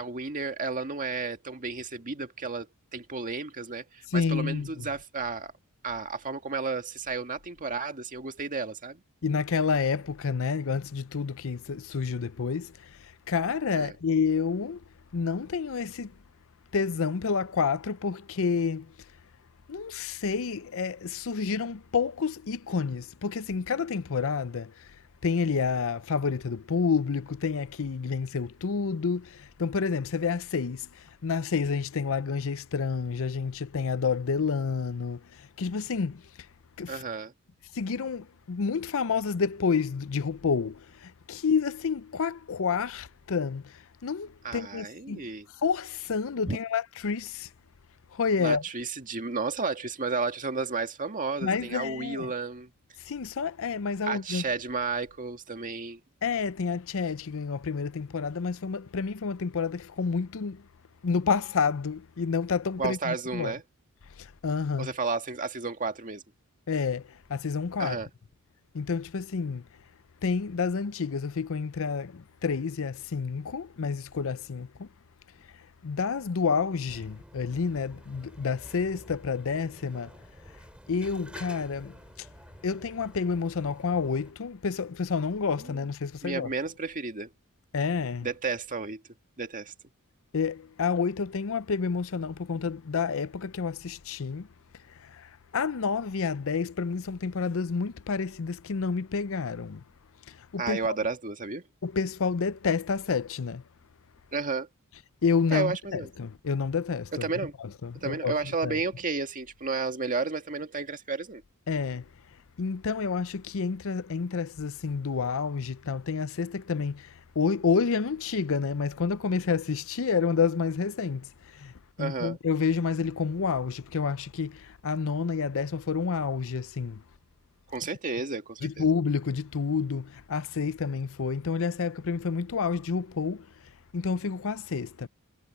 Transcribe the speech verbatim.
a Winner, ela não é tão bem recebida, porque ela tem polêmicas, né? Sim. Mas pelo menos o desafio, a, a, a forma como ela se saiu na temporada, assim, eu gostei dela, sabe? E naquela época, né, antes de tudo que surgiu depois, cara, eu não tenho esse tesão pela quatro, porque... Não sei, é, surgiram poucos ícones. Porque, assim, cada temporada tem ali a favorita do público, tem a que venceu tudo. Então, por exemplo, você vê a seis. Na seis a gente tem Laganja Estranja, a gente tem a Dor Delano. Que, tipo assim, uhum. seguiram muito famosas depois de RuPaul. Que, assim, com a quarta, não tem, assim, forçando, tem a Latrice Royale. Latrice de... Nossa, Latrice, mas a Latrice é uma das mais famosas. Mas tem é... a Willam. Sim, só... É, mas a... A Chad Michaels também. É, tem a Chad, que ganhou a primeira temporada, mas foi uma... pra mim foi uma temporada que ficou muito no passado. E não tá tão... O All Stars um, né? Uhum. Você falar a Season quatro mesmo. É, a Season quatro. Uhum. Então, tipo assim... Tem das antigas, eu fico entre a três e a cinco, mas escolho a cinco. Das do auge, ali, né, da sexta pra décima, eu, cara, eu tenho um apego emocional com a oito. O pessoal, o pessoal não gosta, né? Não sei se você Minha gosta. Minha menos preferida. É. Detesto a oito. Detesto. É, a oito eu tenho um apego emocional por conta da época que eu assisti. A nove e a dez, pra mim, são temporadas muito parecidas que não me pegaram. O ah, pe... eu adoro as duas, sabia? O pessoal detesta a sete, né? Aham. Uhum. Eu não é, eu acho detesto. Eu não detesto. Eu também não. Eu, gosto. eu também eu não. Eu acho ela bem ok, assim, tipo, não é as melhores, mas também não tá entre as piores, não. É. Então eu acho que entre, entre essas, assim, do auge e tal, tem a sexta que também... Hoje, hoje é antiga, né? Mas quando eu comecei a assistir, era uma das mais recentes. Então, uhum. eu vejo mais ele como o auge, porque eu acho que a nona e a décima foram o auge, assim. Com certeza, com certeza. De público, de tudo. A seis também foi. Então, essa época pra mim foi muito auge de RuPaul. Então, eu fico com a sexta.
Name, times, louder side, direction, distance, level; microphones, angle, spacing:
voice 1, 0.0-5.5 5.8-9.0 13.8-13.9 36.9-37.3 44.4-45.5 46.5-46.6 48.4-52.7 54.0-56.0 62.8-63.6 64.8-66.2 67.8-68.1 85.5-85.8 86.2-87.3 88.2-89.0 89.4-89.7 100.6-101.7 104.3-104.7 105.5-106.1 107.1-107.5 108.0-111.4 122.0-122.4 127.7-128.9, right 4 dB, 40° right, 1.9 m, -32 dB
voice 2, 4.1-4.9 9.2-14.8 15.1-16.1 16.7-18.9 19.7-24.9 25.2-36.2 36.8-37.0 37.7-45.3 45.6-47.5 48.1-48.6 51.4-52.3 53.0-54.4 56.2-60.6 61.0-63.5 64.2-64.9 66.7-68.0 68.7-69.6 70.2-74.9 75.8-80.1 80.9-82.3 82.6-86.5 87.7-88.3 90.3-94.5 95.0-99.8 100.3-100.8 101.8-103.6 105.2-107.3 107.8-108.4 108.6-108.8 111.7-112.1 112.6-121.7 122.0-127.0 128.6-133.5 133.9-135.1, left 5 dB, 65° left, 0.6 m, -29 dB
sound 1, 76.9-84.3, equal, 5° right, 5.1 m, -50 dB
head